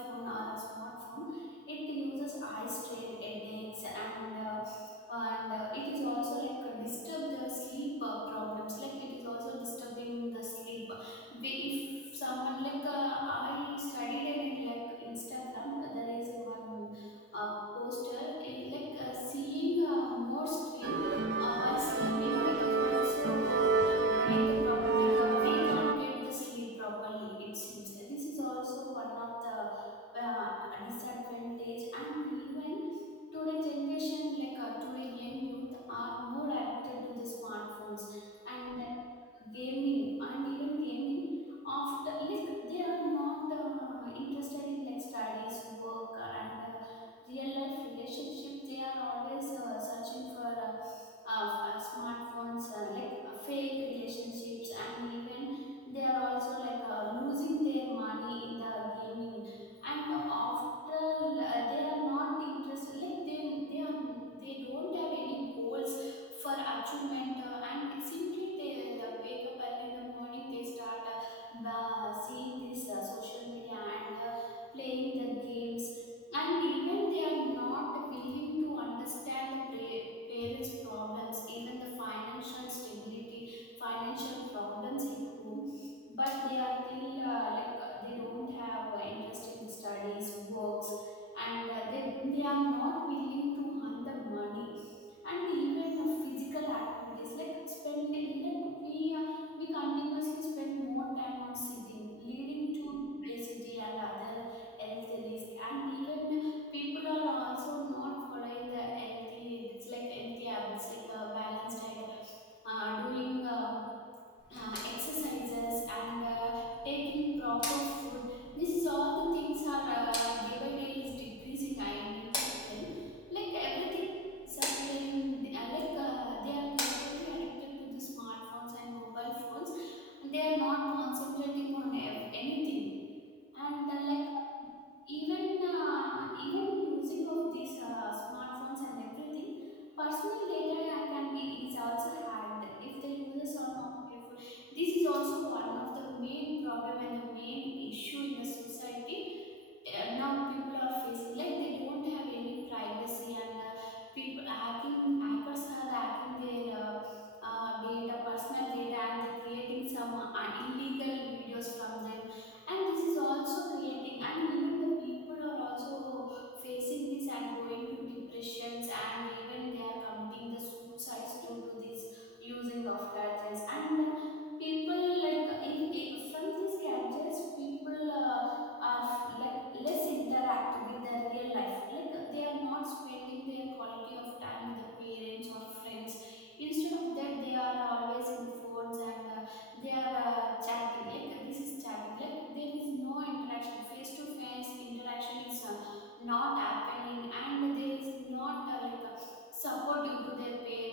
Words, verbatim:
phone or a smartphone, it uses eye strain, headaches, and uh, and uh, it is also like uh, disturb the sleep uh, problems. Like it is also disturbing the sleep. We- If someone like uh, I studied in it, like Instagram, there is one uh, poster. It, like uh, seeing uh, more screen uh, while sleeping, it is also make the problem like uh, we can't get the sleep properly, it seems. This is also one of the uh, disadvantage. And even today generation, like uh, today young youth are more addicted to the smartphones and uh, gaming. And even gaming, after like they are not uh, interested in like studies, work, and uh, real life relationship. They are always uh, searching for uh, uh, f- uh, smartphones, uh, like uh, fake relationships. And even they are also like uh, losing their money in the gaming. And after uh, they are not interested, like they they are they don't have any goals for achievement. Uh, and simply they uh, wake up early in the morning, they start uh, ba- seeing this uh, social media and uh, playing the games. And even they are not willing to understand the pra- parents problems, even the financial stability, financial problems at home. But they are still uh, like uh, they don't have uh, interest in the studies, works. And uh, they they are not willing to earn the money. And even uh, physical activities, like spend, like we uh, we continuously spend more time on sitting, leading to obesity and other health risk. And even people are also not following the healthy, it's like healthy habits, like a balanced diet, uh, doing uh, uh, exercises, and uh, taking proper food. This is all the things are uh, day by day is decreasing, I need to tell. Like everything is disappearing. Uh, like uh, they are totally addicted to the smartphones and mobile phones, and they are not concentrating on ev- anything. And uh, like even uh, even using of these uh, smartphones and everything, personal data can be is also hacked if the users are not careful. This is also one of the main problem and the main issue in the society. Uh, now people are facing, like they don't have any privacy. And uh, people hacking hackers are hacking their uh, uh, data, personal data, and they're creating some uh, illegal videos from them. And this is also creating, and even the people are also facing this and going to depressions. And even they are committing the suicides due to this using of gadgets. And uh, people like if, if from these gadgets, people uh, are f- like less interact with the real life. Like they are not spending their quality of time with the parents or friends. Instead of that, they are always in phones. And uh, they are uh, chatting, like this is chatting, like there is no interaction, face to face interaction is uh, not happening. And there is not uh, like uh, supportive to their parents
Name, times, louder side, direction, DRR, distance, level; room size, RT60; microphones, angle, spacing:
voice 1, 0.0-11.8 12.1-32.9 33.3-38.9 39.4-41.3 41.6-60.6 60.9-75.9 76.3-80.0 80.3-90.9 91.3-94.9 95.2-97.6 97.8-112.4 112.6-113.8 114.5-124.0 124.4-132.9 133.5-134.7 135.1-139.5 140.0-149.5 149.8-174.3 174.6-200.9, left 1 dB, 65° left, -6 dB, 2.0 m, -37 dB
sound 1, 20.8-25.9, right 3 dB, 65° right, 0.5 m, -29 dB
sound 2, 114.4-127.4, left 1 dB, 25° left, 1.2 m, -44 dB
8.4 x 3.7 x 6.3 m, 2.1 s
head